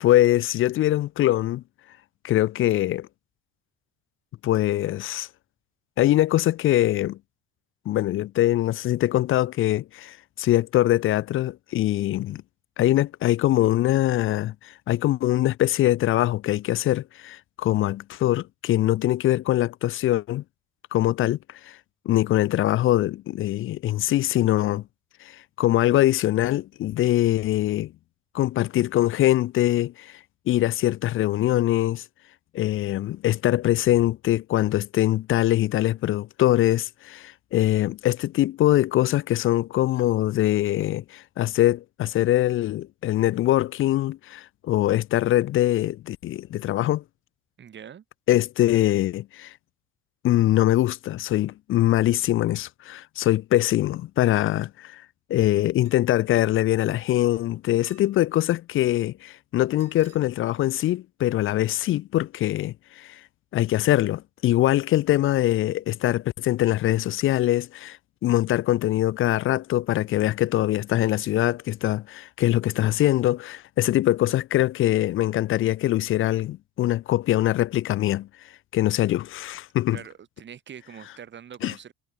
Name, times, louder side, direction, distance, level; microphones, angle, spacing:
voice 1, 0.0-1.6 2.2-3.1 4.4-5.3 6.0-7.2 7.9-12.4 12.8-20.4 20.9-21.4 21.6-21.8 22.1-24.8 25.2-27.9 28.3-30.2 30.5-32.0 32.5-47.0 48.3-49.5 50.2-55.0 55.3-63.2 63.5-68.0 68.2-78.3 78.7-80.0 81.6-81.7, left 14 dB, 45° left, 0.4 m, -23 dB
voice 2, 47.6-48.0 79.9-81.9, right 8 dB, 40° right, 2.5 m, -43 dB
sound 1, 55.9-56.2 57.8-58.4 59.8-60.2, right 11 dB, 55° right, 6.0 m, -57 dB
cardioid pair, 125°, 29 cm